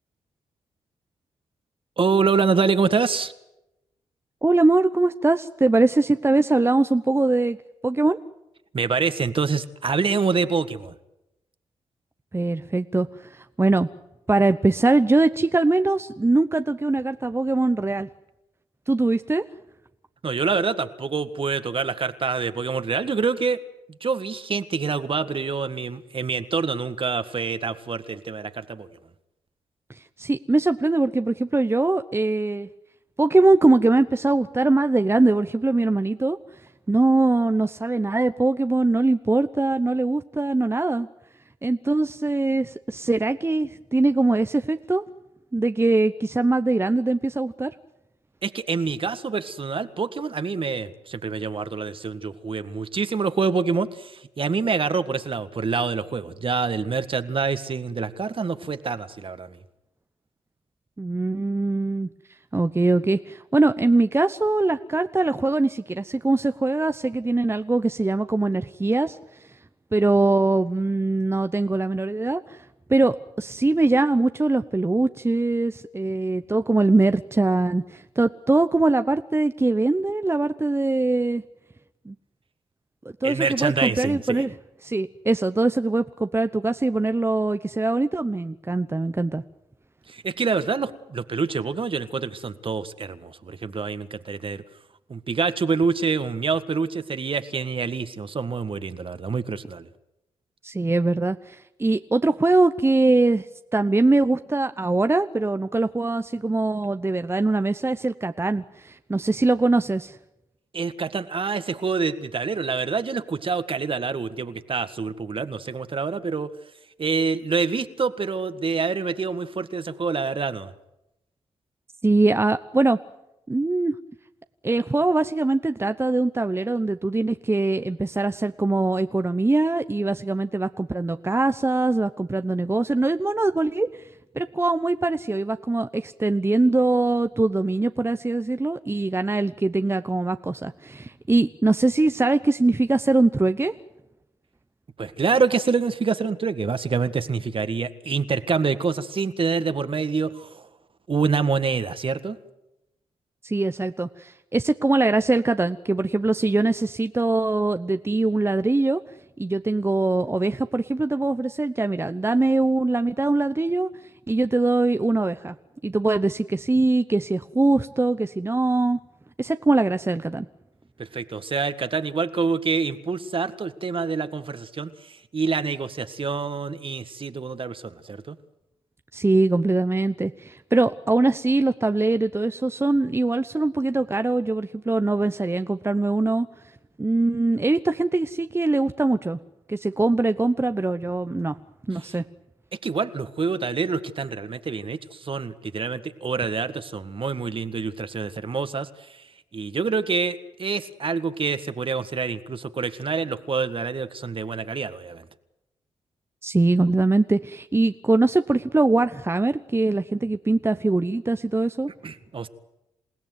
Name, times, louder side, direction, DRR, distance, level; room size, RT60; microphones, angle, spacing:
voice 1, 2.0-3.3 8.7-10.9 20.2-23.6 23.9-28.9 48.4-59.6 83.2-84.5 90.1-94.6 95.1-99.9 110.7-116.5 117.0-120.7 145.0-150.7 151.1-152.4 171.0-178.4 191.9-192.2 192.7-205.3 212.0-212.5, right 5 dB, 45° right, 11 dB, 1.8 m, -26 dB
voice 2, 4.4-7.6 7.8-8.2 12.3-13.9 14.3-18.1 18.9-19.4 29.9-32.7 33.2-36.4 36.9-41.1 41.6-45.0 45.5-47.7 61.0-62.1 62.5-69.4 69.9-72.6 72.9-81.4 82.1-82.2 83.2-84.5 84.8-89.4 100.6-103.5 103.7-110.2 122.0-123.0 123.5-123.9 124.6-134.1 134.3-143.7 153.4-159.0 159.4-163.9 164.3-165.5 165.8-169.0 169.4-170.5 179.1-186.5 187.0-189.4 189.7-191.6 191.9-192.2 206.4-211.9, right 2 dB, 20° right, 10 dB, 0.9 m, -22 dB
28.0 x 17.0 x 9.4 m, 0.93 s
supercardioid pair, 45°, 12 cm